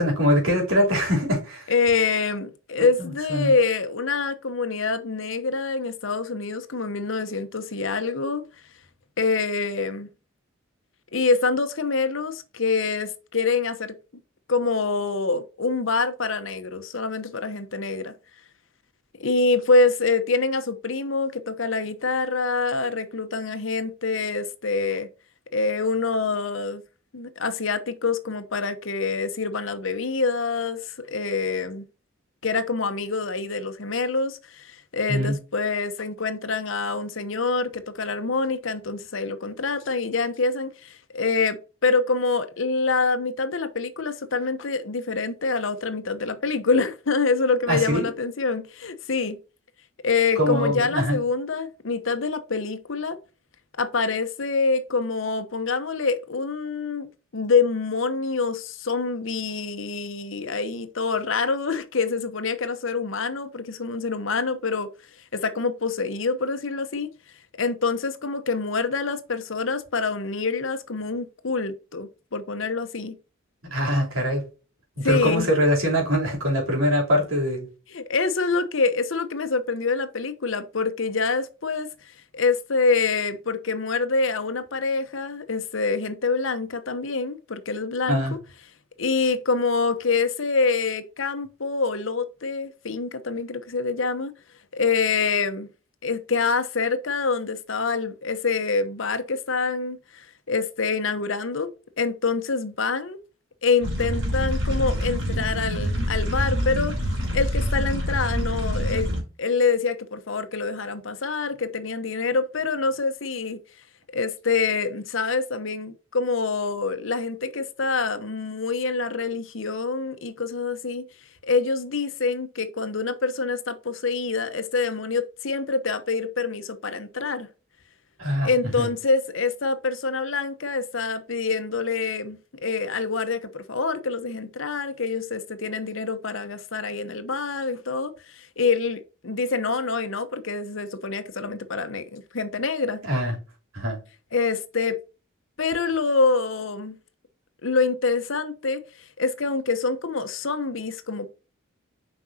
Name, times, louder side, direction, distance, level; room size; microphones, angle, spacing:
voice 1, 0.0-1.7 2.8-3.5 35.1-35.4 47.7-48.1 50.4-51.2 73.6-74.5 75.0-77.7 88.1-88.3 128.2-128.5 128.8-128.9 143.0-143.3 143.7-144.0, equal, 80° right, 3.5 m, -23 dB
voice 2, 1.7-8.4 9.2-10.1 11.1-13.9 14.5-18.1 19.2-25.1 25.5-26.8 27.1-31.9 32.4-49.4 50.0-53.2 53.8-64.9 65.3-67.1 67.6-73.2 75.0-75.5 77.9-88.4 89.0-94.3 94.7-95.7 96.0-101.7 102.0-103.2 103.6-106.9 107.3-113.6 114.1-121.0 121.4-127.5 128.4-143.0 144.3-145.0 145.6-147.0 147.6-151.3, left 4 dB, 70° left, 0.9 m, -26 dB
sound 1, 103.8-109.2, equal, 60° right, 3.5 m, -26 dB
7.5 x 5.3 x 2.8 m
head